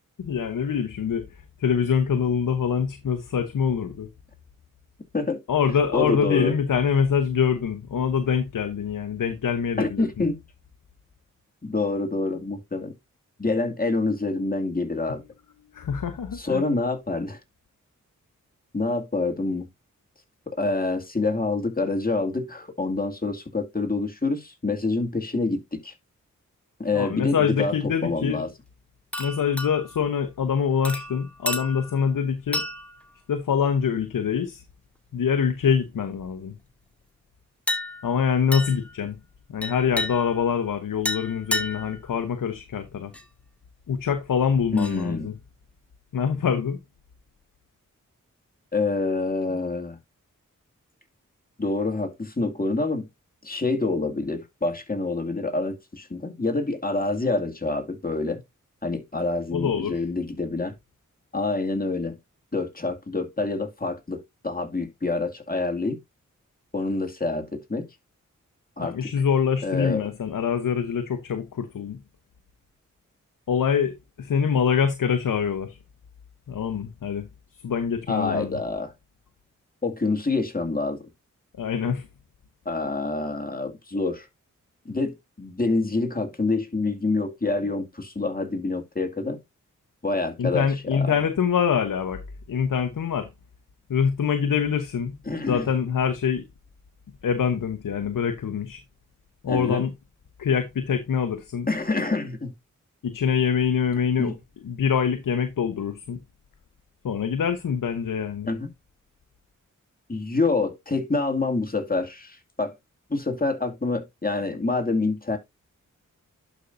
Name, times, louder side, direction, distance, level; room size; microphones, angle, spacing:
voice 1, 0.2-1.3 1.6-4.1 5.5-10.2 15.7-16.6 26.9-28.4 29.2-32.6 33.3-34.6 35.1-36.5 38.0-39.2 39.5-43.1 43.9-45.3 46.1-46.8 59.5-60.0 68.8-72.0 73.5-75.8 76.5-77.3 77.6-78.6 81.6-82.1 90.4-92.2 92.5-93.3 93.9-95.2 95.5-96.4 97.2-98.8 99.4-99.9 100.4-101.7 103.0-104.4 104.6-106.2 107.0-108.5, left 7 dB, 75° left, 0.9 m, -25 dB
voice 2, 5.9-6.5 9.8-10.4 11.6-12.9 13.4-15.2 16.3-17.4 18.7-19.7 20.5-25.9 26.8-27.7 28.0-28.5 44.7-45.3 48.7-50.0 51.6-53.1 53.4-58.4 58.8-60.7 61.3-62.2 62.5-66.0 66.7-67.9 68.8-69.1 69.6-70.0 78.1-78.9 79.8-81.1 82.7-84.3 84.9-89.4 90.0-91.1 95.3-95.7 99.5-99.8 101.7-102.5 104.2-104.3 108.5-108.7 110.1-112.7 113.1-115.4, left 3 dB, 25° left, 2.3 m, -27 dB
sound 1, 29.1-30.0 30.8-32.1 32.5-33.1 33.6-33.9 37.7-38.2 38.5-38.9 39.6-40.5 41.0-42.0 43.1-43.2 44.7-45.0, left 1 dB, 5° left, 1.8 m, -31 dB
11.0 x 5.4 x 2.6 m
cardioid pair, 40°, 32 cm